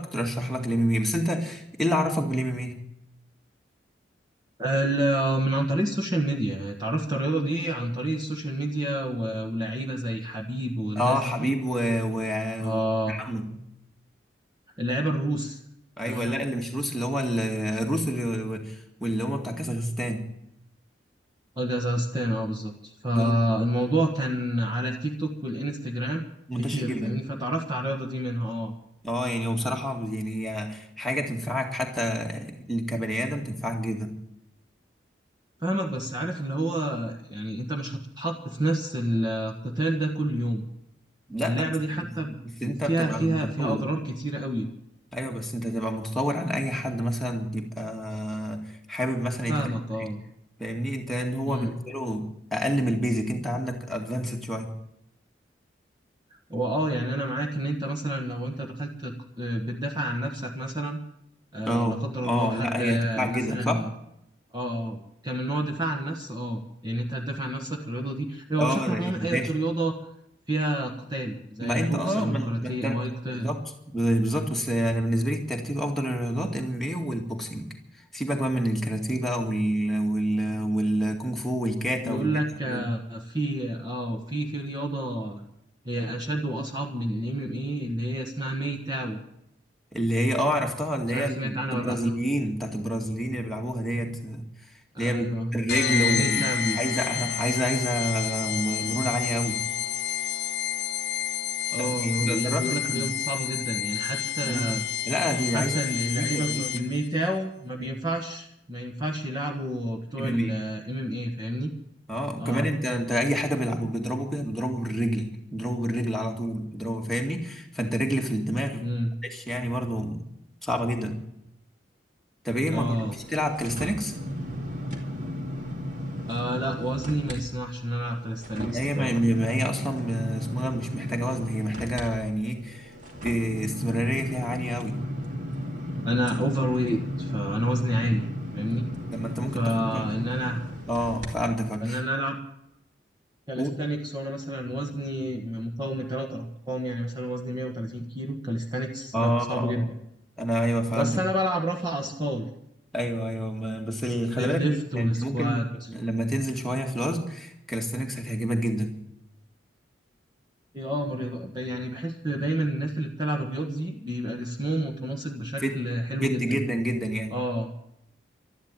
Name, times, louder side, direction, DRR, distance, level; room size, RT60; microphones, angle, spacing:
voice 1, 0.0-2.8 11.0-13.7 16.0-20.3 23.1-23.9 26.5-27.2 29.0-34.2 41.3-41.6 42.0-42.1 42.4-43.8 45.1-49.7 50.6-54.7 61.7-63.8 68.6-69.5 71.6-73.0 73.3-73.6 73.9-77.7 78.1-82.9 89.9-94.5 95.0-96.5 96.8-99.6 101.8-103.1 104.4-104.8 105.1-105.8 106.1-106.8 107.8-107.9 110.2-110.5 112.1-118.9 119.2-120.2 120.6-121.2 122.4-124.1 128.6-132.9 133.2-135.0 139.1-140.1 140.9-142.0 143.6-143.7 149.1-149.9 150.4-151.2 152.9-155.6 155.9-159.0 165.6-165.8 166.2-167.4, equal, ahead, 0 dB, 2.1 m, -28 dB
voice 2, 4.6-11.4 12.6-13.2 14.8-15.6 16.1-16.3 21.6-26.2 26.6-28.7 35.6-40.6 41.4-42.4 42.6-44.7 49.5-50.2 51.5-51.8 56.5-61.0 61.5-63.9 64.5-69.9 70.5-73.5 82.0-85.4 85.8-89.2 91.1-92.1 94.9-95.5 95.9-96.8 101.7-104.8 105.5-111.7 112.4-112.7 118.7-119.1 122.7-123.1 126.3-129.2 136.0-138.3 138.5-138.9 139.5-140.7 141.8-142.4 143.5-149.8 150.9-152.5 154.3-155.9 160.7-166.6 167.3-167.7, right 1 dB, 20° right, 2 dB, 1.4 m, -29 dB
sound 1, 95.7-107.1, left 10 dB, 60° left, 0.8 m, -29 dB
sound 2, 122.7-127.4 127.8-141.3 141.8-141.9, equal, 40° right, 2.5 m, -35 dB
13.0 x 11.5 x 9.0 m, 0.79 s
head